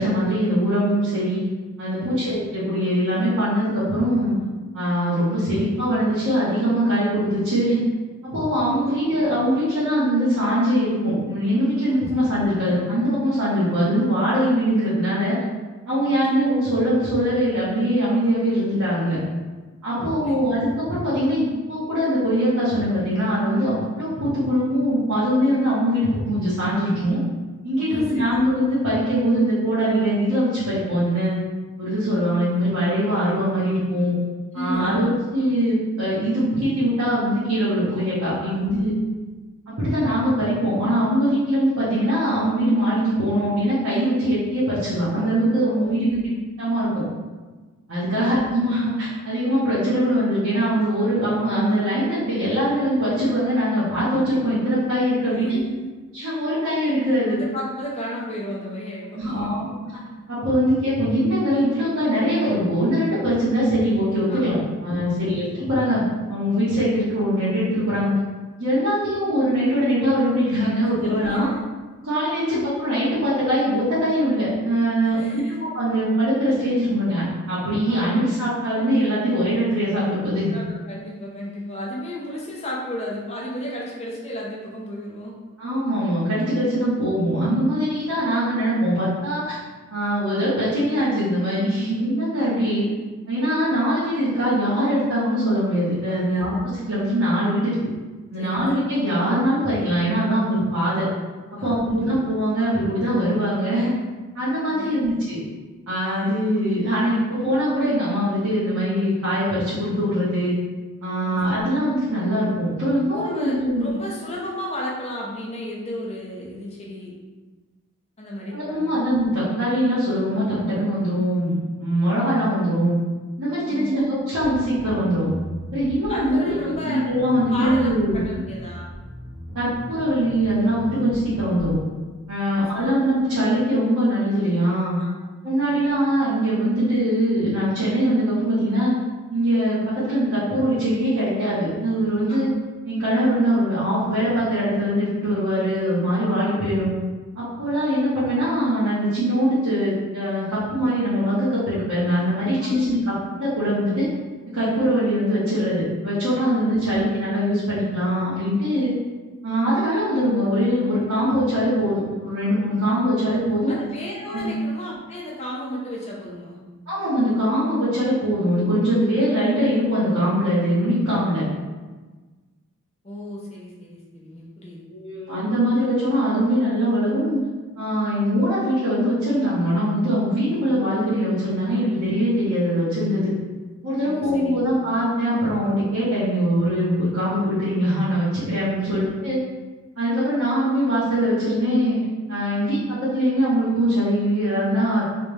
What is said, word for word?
மாதிரி இந்த உரம் சரி, அந்த பூச்சி அடிக்கக்கூடியது எல்லாமே பண்ணதுக்கப்புறம், அ அது ரொம்ப செழிப்பா வளர்ந்துச்சு. அதிகமா காய் குடுத்துச்சு. அப்போ அவங்க வீடு அவங்க வீட்ல தான் அது வந்து சாஞ்சே இருக்கும். எங்க வீட்ல இந்த பக்கமா சாஞ்சிருக்காது. அந்த பக்கமா சாஞ்சிருக்கும். அது வந்து வாடகை வீடுங்கிறதுனால, அவங்க யாருமே வந்து சொல்ல சொல்லவே இல்ல. அப்படியே அமைதியாவே இருந்துட்டாங்க. அப்போ அதுக்கப்புறம் பார்த்தீங்கன்னா, இப்போ கூட அந்த கொய்யாக்கா சொன்னேன் பார்த்தீங்களா, அது வந்து அவ்ளோ பூத்து குலுங்கும். அதுவுமே வந்து அவங்க வீட்டு பக்கம் கொஞ்சம் சாஞ்சு நிக்கும். இங்கிட்டு ஓ! வந்து சரி, நாங்க சரி. வந்து பறிக்கும்போது இந்த கோடாரில இந்த இத வச்சு பறிப்போம். அது என்ன ஒரு இது சொல்லுவாங்கல்ல, இந்த மாரி வளைவா அருவா மாரி இருக்கும். ஆ ம். அத ஆமா. வச்சு அ இது கீத்தி விட்டா வந்து கீழ விழும் கொய்யாக்கா. அப்படி வந்து அப்படிதான் நாங்க பறிப்போம். ஆனா அவங்க வீட்ல இருந்து பார்த்தீங்கன்னா, அவங்க வீட்டு மாடிக்கு போனோம் அப்படின்னா, கை வச்சு எட்டியே பறிச்சிடலாம். அந்த அளவுக்கு அவங்க வீடு கிட்டமா இருக்கும். அதுக்காக அதிகமா அதிகமா பிரச்சனை கூட வந்திருக்கு. ஏன்னா வந்து ஒரு அவங்க அந்த லைன்ல இருக்க எல்லாருமே வந்து பறிச்சுருவாங்க. நாங்க பார்த்து வச்சிருப்போம். இத்தன காய் இருக்கு அப்படின்னு. ஒரு காயும் இருக்காது. வந்து பார்க்கும்போது காணாம போயிரும். அந்த மாரி ஆயிடும். ஆமா. அப்ப வந்து கேட்போம். "என்னங்க இவ்ளோ காய் நெறைய ஒன்று, ரெண்டு பறிச்சிருந்தா சரி ஓகே ஒத்துக்கலாம். ஆ சரி எடுத்துட்டு போறாங்க. அவங்க வீட்டு சைடு இருக்கு ஒன்று, ரெண்டு எடுத்துட்டு போறாங்க." எல்லாத்தையும் ஒரு நெட்டோட நெட்டா என்ன பண்ணிட்டாங்க ஒரு தடவனா, காலையில எந்திச்சு பார்க்குறோம் நைட்டு பார்த்த காய் ஒத்த காயும் இல்ல. அ கொஞ்சமா அந்த பழுக்கிற ஸ்டேஜ் இருக்கும் பாருங்க. அப்படி ஆமா. அன்னைக்கு சாப்பிட்டாலுமே எல்லாத்தையும் ஒரே நேரத்துலயா சாப்பிட்டுறது? கண்டிப்பா, கண்டிப்பா. அதுவுமே முழுசையும் சாப்பிட விடாது. பாதி பாதியா கடிச்சு, கடிச்சுட்டு எல்லாத்தையும் பக்கம் போயிரும். ஆமாமா. கடிச்சு கடிச்சு தான் போகும். அந்த மாதிரி தான் நாங்க நெனைப்போம். பார்த்தா, ஆ ஒரு தடவ பிரச்சனையே ஆச்சு இந்த மாரி. என்னங்க இப்படி ஏன்னா நாலு வீடு இருக்கா, யார் எடுத்தாங்கன்னு சொல்ல முடியாது. அ இந்த முடியாது. ஆப்போசிட்ல வந்து நாலு வீடு இருக்கு. அந்த சரிங்க, நாலு வீட்ல சரிங்க. யாருனாலும் பறிக்கலாம். ஏன்னா அதான் அவங்களுக்கு பாத. அப்போ அவங்க ஆமா. இப்படிதான் போவாங்க, அப்படி இப்படிதான் வருவாங்க. அந்த மாதிரி இருந்துச்சு. ஆ அது ஆனா இப்ப போனா கூட எங்க அம்மா வந்துட்டு இந்த மாரி காய பறிச்சு குடுத்து விடுறது. ஆ ஓ! சரி. அதெல்லாம் வந்துட்டு நல்லாருக்கும். அப்புறம் இப்போ இன்னொன்னு நம்ம வந்து ரொம்ப சுலபமா வளர்க்கலாம் அப்டின்னா, எந்த ஒரு இது செடி அந்த மாரி சுலபமா அதான் இந்த தக்காளிலாம் சுலபமா டக்கு டக்குன்னு வந்துரும். மொளகாலாம் வந்துரும். இந்த மாரி சின்ன ம். சின்ன ஹெர்ப்ஸ்லாம் வந்து சீக்கிரம் வந்துரும். அப்புறம் இன்னும் அந்த கற்பூரம் மூலிகை ரொம்ப செடிகள்லாம் வந்துட்டு காடெல்லாம் பண்ண முடியாதா? கற்பூரவள்ளி அதெல்லாம் வந்துட்டு கொஞ்சம் சீக்கிரம் வந்துரும். அ ஓ! சரி. அதெல்லாம் வந்து நமக்கு சளிக்கு ரொம்ப நல்லது இல்லையா? முன்னாடிலாம் இங்க வந்துட்டு நான் சென்னை வந்ததுக்கப்புறம் பார்த்தீங்கன்னா, இங்க பக்கத்துல இந்த கற்பூரவள்ளி செடியே கிடைக்காது. அவரு வந்து என் கணவர் வந்து அவரோட ஆஃப் வேலை பார்க்குற இடத்துல இருந்து எடுத்துட்டு வருவாரு. ஒரு மாரி வாடி போயிரும். அப்போலாம் என்ன பண்ணுவேன்னா, நான் இந்த சின்னோண்டு து அ கப்பு மாரி நம்ம மக்கு கப் இருக்கு பாருங்க. அந்த மாரி சின்ன ஆமா. சின்ன கப்ல கூட வந்துட்டு இந்த கற்பூரவள்ளி வந்து வச்சுறது. வச்சோம்னா அது வந்து சளிக்கு நல்லா யூஸ் பண்ணிக்கலாம் அப்டின்ட்டு ஆ அது நல்லா வந்துருங்க. ஒரே ஒரு காம்பு வச்சாலே போதும். ஒரு ரெண்டு, மூணு காம்பு வச்சாலே போதும். அது வேரோட வைக்கணுமா? அப்படியே அந்த காம்ப மட்டும் வச்சா போதுமா? ஆமாமா. அந்த காம்பு வச்சாலே போதும். அது கொஞ்சம் அந்த வேர் லைட்டா இருக்கும் அந்த காம்புல, இந்த நுனி காம்புல. ஓ! சரி, சரி, சரிங்க. புரியுது. ம். அந்த மாதிரி வச்சோம்னா, அதுவுமே நல்லா வளரும். ஆ எங்க ஓனர் வீட்ல வந்து வச்சிருந்தாங்க. ஆனா வந்து அவங்க வீட்டுக்குள்ள பால்கனில வச்சிருந்தாங்க. எனக்கு தெரியவே தெரியாது அது வச்சிருந்தது. ஒரு ஓ! தடவ சரிங்க. போகும்போது தான் பார்த்தேன். அப்புறம் அவங்கட்ட கேட்டேன். "நீங்க ஒரு ஒரு காம்பு குடுக்குறீங்களா? நான் வச்சுக்கிறேன்" அப்படின்னு சொல்லிட்டு, அதுக்கப்புறம் நானுமே வாசல்ல வச்சிருந்தேன். அ எங்க வீட்டு பக்கத்துலயுமே அவங்களுக்கும் சளி, கிளி ஏதாவதுனா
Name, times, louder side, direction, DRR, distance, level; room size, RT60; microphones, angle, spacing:
voice 1, 0.0-1.4 1.8-4.4 4.7-7.8 8.3-15.4 15.9-19.2 19.8-27.2 27.6-31.4 31.8-34.2 34.5-38.9 39.8-46.3 46.6-46.9 47.9-55.6 56.1-57.4 59.2-59.6 60.3-66.0 66.3-68.1 68.6-71.5 72.0-75.2 75.5-80.5 85.6-89.6 89.9-92.9 93.3-96.5 96.9-97.8 98.3-101.0 101.6-103.9 104.3-105.4 105.9-110.5 111.0-113.9 118.5-121.5 121.8-122.9 123.4-125.3 125.7-126.5 126.9-128.2 129.5-131.8 132.3-135.0 135.4-138.9 139.3-142.5 142.8-147.0 147.4-154.1 154.5-158.9 159.4-163.7 164.3-164.5 166.9-171.4 174.9-177.4 177.7-183.3 183.8-189.4 190.0-192.0 192.3-195.0, equal, 75° right, -12 dB, 1.3 m, -22 dB
voice 2, 2.0-2.3 8.6-9.2 11.8-12.0 16.1-16.2 19.9-20.4 27.8-28.3 34.5-35.1 38.4-38.5 45.7-46.0 48.1-48.3 55.3-55.9 57.3-59.7 64.3-64.4 65.1-65.2 70.9-71.6 72.4-72.7 75.0-75.6 77.8-78.2 80.5-85.3 96.1-96.5 98.4-98.7 101.6-102.2 104.7-105.1 111.2-111.4 113.0-117.1 118.2-119.0 123.7-124.0 126.1-127.1 127.5-128.9 132.4-133.0 135.0-135.1 135.6-135.9 142.3-142.4 152.6-152.8 156.8-156.9 163.1-163.2 163.7-166.6 173.0-174.8 184.0-184.6 188.9-189.1, equal, 30° left, -4 dB, 0.7 m, -33 dB
sound 1, 124.4-131.8, equal, 40° right, 0.8 m, -37 dB
3.3 x 3.3 x 3.1 m, 1.3 s
head